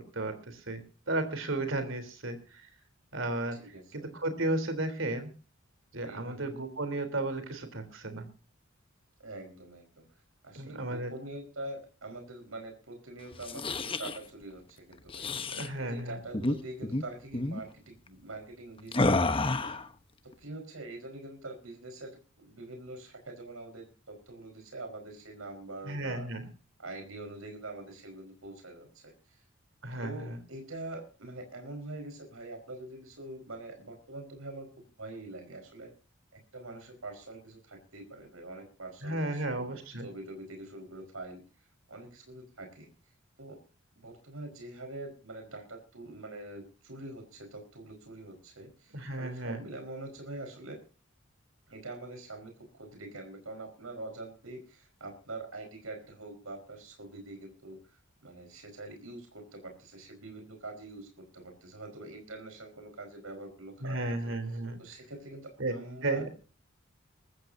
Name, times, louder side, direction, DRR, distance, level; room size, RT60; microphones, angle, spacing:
voice 1, 0.1-0.8 1.1-2.7 3.1-3.6 3.9-5.3 5.9-8.3 10.5-11.1 15.5-16.2 25.9-26.5 29.8-30.4 39.0-40.1 48.9-49.6 63.8-64.8 65.6-65.7 66.0-66.3, right 2 dB, 65° right, 9 dB, 3.5 m, -34 dB
voice 2, 3.5-4.1 6.0-6.5 9.2-10.0 10.4-15.3 15.7-19.7 20.2-26.3 26.8-29.4 30.0-35.9 36.3-41.4 41.9-42.9 43.4-43.6 44.0-50.8 51.7-64.3 64.8-66.3, right 2 dB, 85° right, 4 dB, 4.6 m, -44 dB
sound 1, 13.3-14.2 15.1-15.7 16.3-16.6 16.8-17.0 17.3-17.6 18.9-19.9, left 2 dB, 25° left, 1.0 m, -29 dB
22.0 x 14.0 x 2.7 m, 0.36 s
head